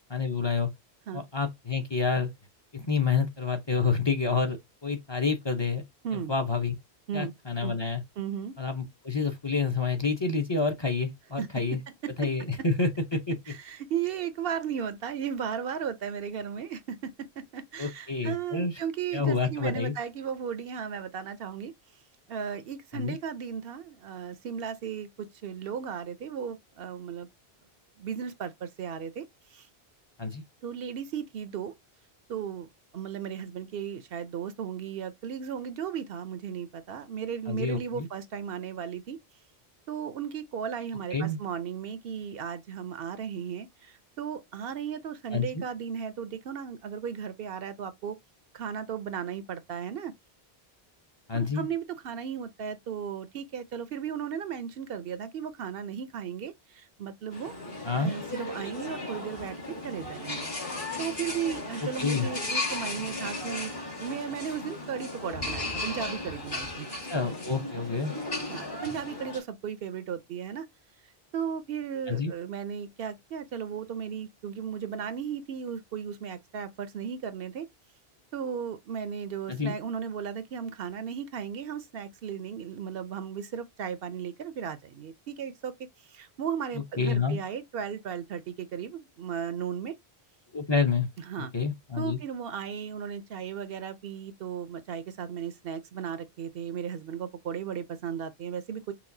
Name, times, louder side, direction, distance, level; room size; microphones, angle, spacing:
voice 1, 0.1-0.7 1.1-2.3 2.7-4.6 4.8-5.8 6.1-6.7 7.1-8.0 8.6-11.8 12.2-13.3 17.8-18.7 19.1-19.9 22.9-23.2 30.2-30.4 37.5-38.1 41.1-41.4 45.3-45.6 51.3-51.7 57.8-58.1 61.8-62.3 67.1-68.1 72.1-72.3 79.5-79.7 86.7-87.4 90.5-91.1 91.5-92.2, left 4 dB, 30° left, 0.7 m, -28 dB
voice 2, 8.2-8.5 11.4-11.5 12.0-12.1 13.5-21.7 22.3-27.3 28.0-29.7 30.6-31.7 32.3-39.2 39.9-48.2 48.5-50.1 51.3-57.5 58.0-60.5 61.0-66.9 68.5-70.7 71.3-77.7 78.3-89.9 91.2-91.5 92.0-98.9, right 8 dB, 70° right, 0.8 m, -35 dB
sound 1, 57.3-69.4, left 2 dB, 75° left, 2.9 m, -36 dB
5.8 x 2.3 x 2.6 m
omnidirectional pair, 1.1 m